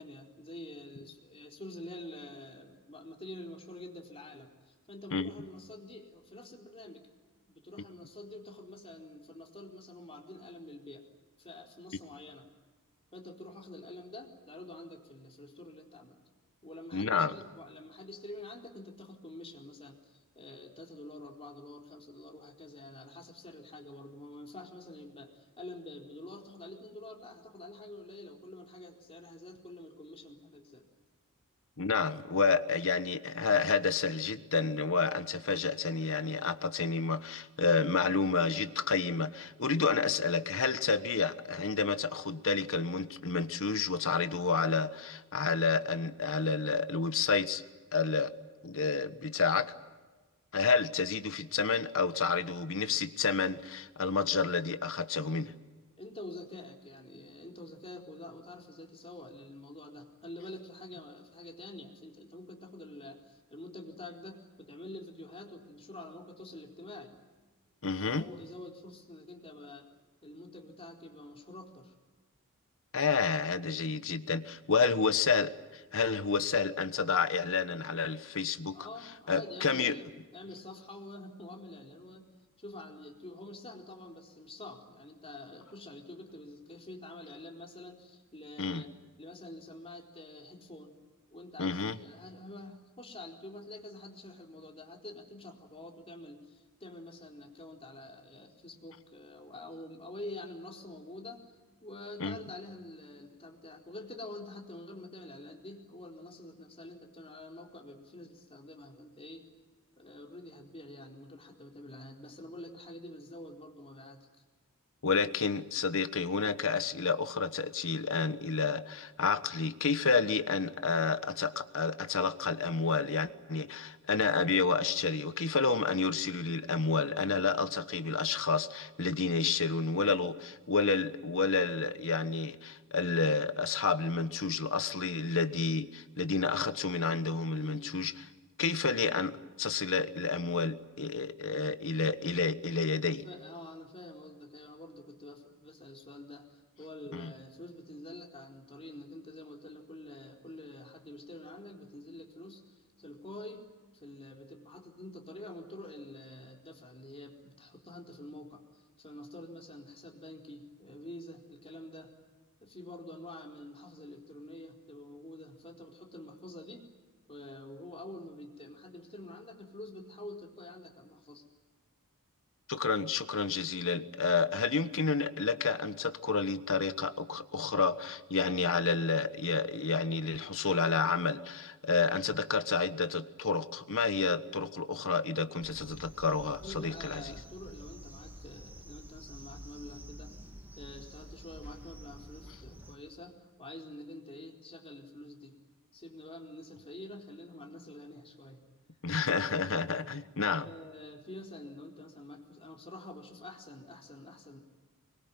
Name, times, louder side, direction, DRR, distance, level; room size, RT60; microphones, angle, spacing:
voice 1, 0.0-7.1 7.5-11.0 11.4-12.5 13.1-16.2 16.6-30.9 56.0-67.2 67.9-69.9 70.2-72.0 78.7-82.3 82.6-91.0 91.3-101.4 101.8-109.5 110.0-114.4 137.6-137.9 142.9-162.1 162.6-166.8 167.3-171.5 186.6-190.4 190.8-195.6 195.9-198.6 200.0-200.3 200.6-204.6, left 1 dB, 25° left, 2 dB, 4.3 m, -47 dB
voice 2, 16.9-17.3 31.8-47.6 47.9-48.3 48.6-49.7 50.5-55.5 67.8-68.2 72.9-78.9 79.3-79.9 88.6-88.8 91.6-92.0 102.2-102.4 115.0-138.1 138.6-143.3 147.1-147.3 172.7-187.3 199.0-200.7, left 5 dB, 65° left, 12 dB, 1.3 m, -30 dB
sound 1, 185.6-193.0, equal, 10° right, 2.5 m, -49 dB
24.5 x 22.5 x 9.6 m, 1.3 s
head